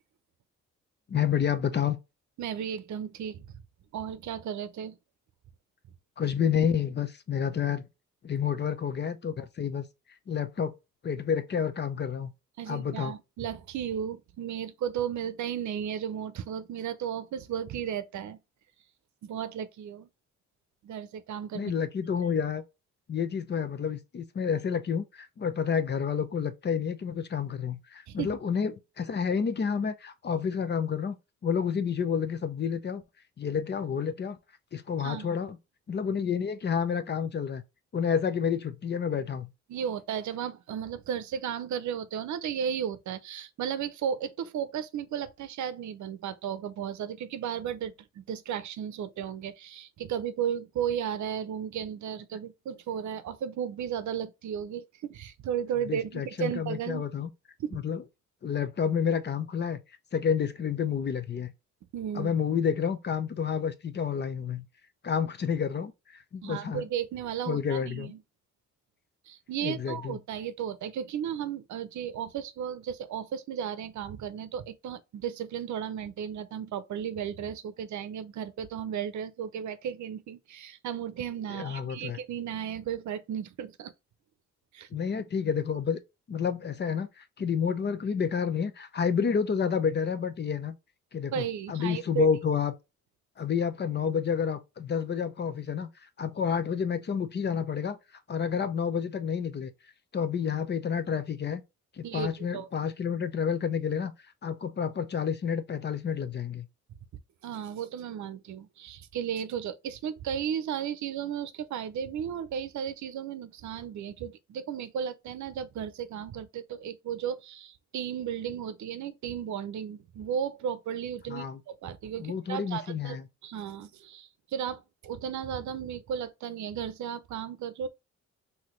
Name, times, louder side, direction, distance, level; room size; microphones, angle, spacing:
voice 1, 1.1-2.0 6.2-7.9 8.2-9.8 10.3-10.7 11.0-12.3 12.7-13.1 21.5-22.6 23.1-31.2 31.4-33.0 33.4-34.4 34.7-35.6 35.9-37.6 37.9-39.5 55.9-57.3 57.7-58.0 58.4-59.8 60.1-61.5 62.1-64.7 65.0-66.9 67.5-68.1 69.6-70.2 81.5-82.2 84.9-86.0 86.3-90.7 91.1-92.7 93.4-98.0 98.3-99.7 100.1-101.6 101.9-104.1 104.4-106.7 121.3-121.6 122.2-123.3, left 7 dB, 35° left, 0.6 m, -29 dB
voice 2, 2.4-3.5 3.9-5.0 12.6-18.4 19.2-20.1 20.8-21.7 28.1-28.3 35.0-35.4 39.7-57.2 57.6-57.8 61.9-62.3 66.4-68.2 69.3-83.9 84.7-84.9 91.3-92.3 102.0-102.7 107.4-123.2 123.4-127.9, right 8 dB, 75° right, 0.7 m, -34 dB
5.9 x 2.8 x 3.1 m
cardioid pair, 140°, 29 cm